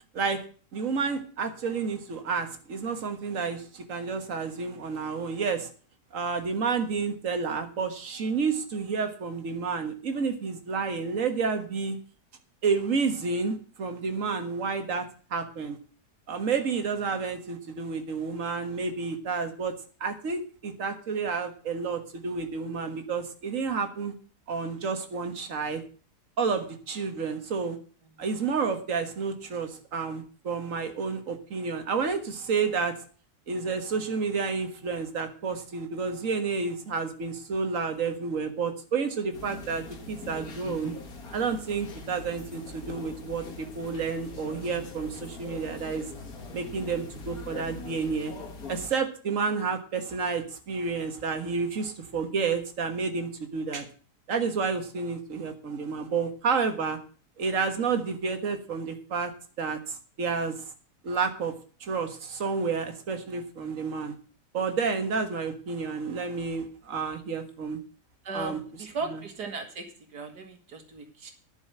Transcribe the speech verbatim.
Like the woman actually needs to ask. It's not something that she can just assume on her own. Yes, uh, the man didn't tell her, but she needs to hear from the man. Even if he's lying, let there be a reason from the man why that happened. Uh, maybe it doesn't have anything to do with the woman, maybe it does, but I think it actually have a lot to do with the woman because it didn't happen on just one child, all of the children. So uh, it's more of there is no trust um from my own opinion. I wanted to say that is a social media influence that caused it because D N A is, has been so loud everywhere. But owing to the fact that the kids are grown, I don't think it has anything to do with what people learn or hear from social media that is making them to go for that D N A. Except the man had personal experience that he refused to forget that made him to do that. That is why we still need to hear from the man. But however, it has not deviated from the fact that there's lack of trust somewhere, especially from the man. But then that's my opinion. Let me uh, hear from um Um, before Christina. Christiana takes the ground, let me just do a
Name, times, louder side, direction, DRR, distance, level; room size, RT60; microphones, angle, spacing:
voice 1, 0.7-5.7 6.1-12.0 12.6-15.8 16.3-19.7 20.0-24.1 24.5-25.8 26.4-27.8 28.2-32.9 33.5-40.9 41.3-46.1 46.5-48.3 48.7-53.9 54.3-57.0 57.4-59.3 59.6-60.6 61.0-61.5 61.8-64.2 64.5-67.8 68.3-68.6 69.1-69.2, right 5 dB, 55° right, 7 dB, 1.9 m, -30 dB
sound 1, 39.3-48.9, left 3 dB, 65° left, 2.1 m, -42 dB
voice 2, 68.2-71.3, right 4 dB, 90° right, 6 dB, 2.4 m, -37 dB
11.0 x 6.3 x 7.8 m, 0.40 s
omnidirectional pair, 1.7 m